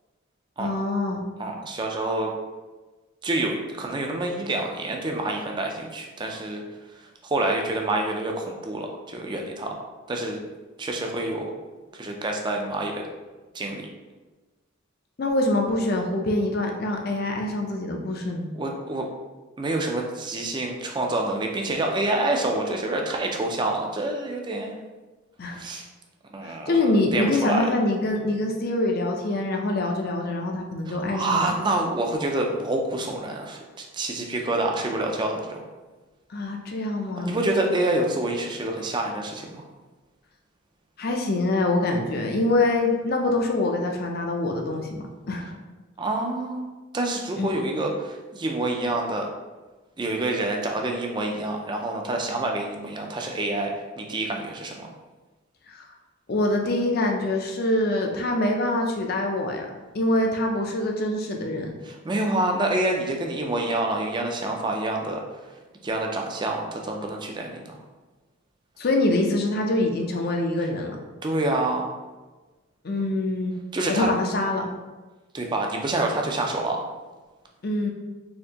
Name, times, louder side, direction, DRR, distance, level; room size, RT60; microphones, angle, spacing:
voice 1, 0.6-1.2 15.2-18.5 25.4-25.6 26.4-31.5 36.3-37.4 41.0-45.4 47.4-47.5 55.7-55.9 56.3-59.7 59.9-61.7 68.8-71.0 72.8-73.5 73.9-74.6 77.6-77.9, left 2 dB, 45° left, 2 dB, 0.5 m, -25 dB
voice 2, 1.4-2.3 3.2-6.6 7.2-9.7 10.1-10.4 10.8-11.5 11.9-13.0 13.5-13.9 18.5-19.1 19.6-24.7 25.5-25.8 26.3-26.8 27.1-27.7 30.9-35.6 37.2-39.6 46.0-46.7 46.9-49.3 50.0-54.9 61.8-65.2 65.8-67.8 71.2-71.9 73.7-74.1 75.3-76.8, right 2 dB, 20° right, 1 dB, 0.4 m, -27 dB
4.3 x 2.8 x 2.8 m, 1.2 s
head